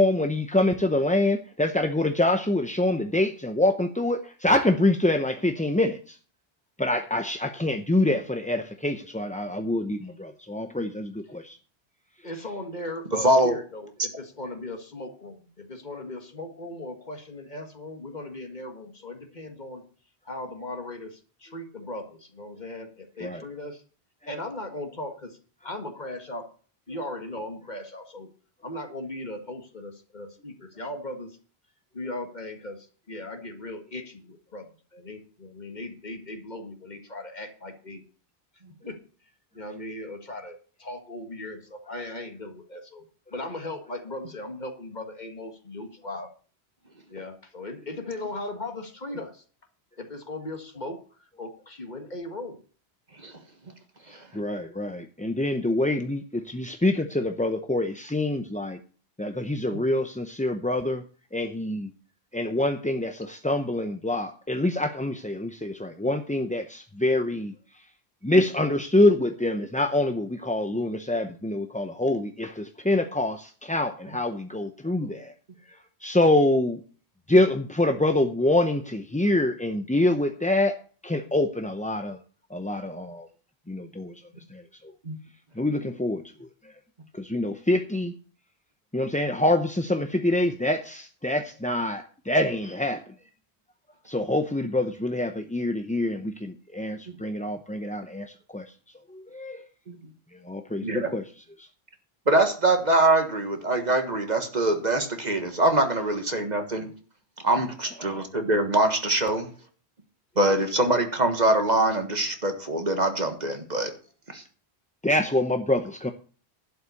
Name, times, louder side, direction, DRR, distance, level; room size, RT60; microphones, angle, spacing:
voice 1, 0.0-6.2 6.8-11.6 23.2-23.4 54.3-58.8 59.2-61.0 61.3-61.9 62.3-67.5 68.2-75.3 76.0-76.8 77.3-80.8 81.0-82.2 82.5-83.3 83.7-84.1 84.5-84.6 85.6-86.2 87.1-88.1 88.9-93.0 94.1-98.7 99.1-99.6 100.5-101.2 108.0-108.2 115.0-116.1, left 1 dB, 10° left, 6 dB, 0.6 m, -25 dB
voice 2, 12.2-19.8 20.3-23.8 24.3-25.4 25.6-26.4 26.9-28.3 28.6-31.4 31.9-34.7 34.9-38.0 38.9-39.0 39.5-43.1 43.3-46.3 47.1-49.4 50.0-52.6, left 1 dB, 45° left, 5 dB, 1.9 m, -38 dB
voice 3, 13.2-13.6 53.2-53.3 85.0-85.1 97.1-97.2 99.9-100.0 100.8-101.1 102.3-106.9 107.4-109.5 110.4-113.9 114.3-114.4, right 1 dB, 40° right, 6 dB, 1.7 m, -23 dB
11.5 x 5.6 x 8.2 m, 0.40 s
omnidirectional pair, 1.1 m